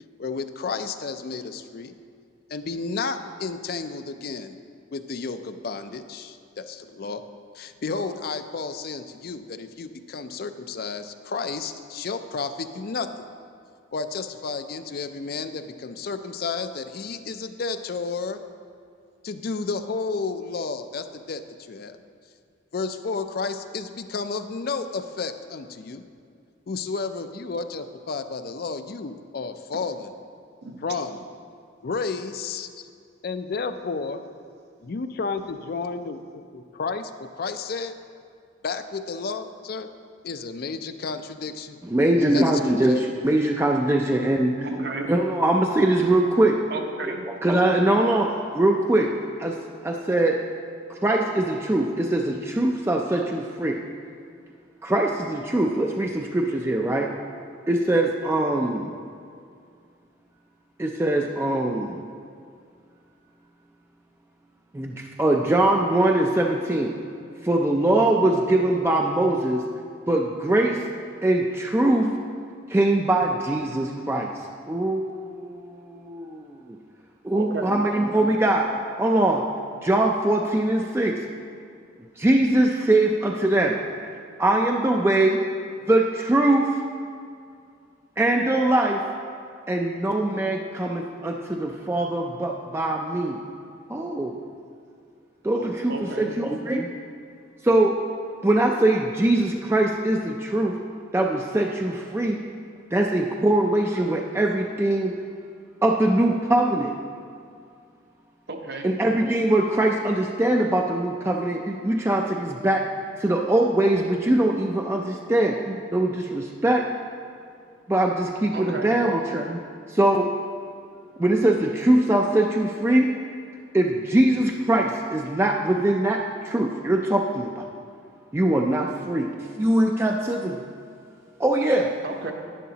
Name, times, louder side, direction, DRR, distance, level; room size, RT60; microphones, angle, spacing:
voice 1, 0.2-1.9 2.5-4.6 4.9-7.2 7.5-13.1 13.9-18.4 19.2-22.0 22.7-26.0 26.7-30.1 30.8-31.3 31.8-32.9 33.2-34.2 34.8-38.0 38.6-39.9 40.2-41.8 42.3-43.0, left 4 dB, 50° left, 9 dB, 0.4 m, -32 dB
voice 2, 41.8-46.6 47.2-49.1 49.4-49.6 49.8-50.4 50.9-53.8 54.8-57.1 57.7-58.9 60.8-62.0 64.7-67.0 67.4-69.6 70.1-70.8 71.2-72.1 72.7-74.3 74.7-76.6 77.2-79.4 79.8-81.2 82.2-85.4 85.9-86.8 88.2-89.0 89.7-93.4 93.9-94.4 95.4-96.9 97.6-98.0 98.4-100.8 101.1-102.4 102.9-105.1 105.8-106.9 108.8-112.8 113.2-116.8 117.9-119.6 119.9-120.3 121.2-123.1 123.7-127.7 128.3-130.6 131.4-131.9, right 1 dB, 15° right, 1 dB, 0.3 m, -22 dB
voice 3, 44.6-45.1 46.7-47.2 77.3-77.8 78.1-78.3 95.5-96.3 108.5-108.9 118.5-119.0 132.0-132.3, right 3 dB, 55° right, 3 dB, 0.9 m, -33 dB
11.0 x 10.0 x 2.8 m, 2.4 s
head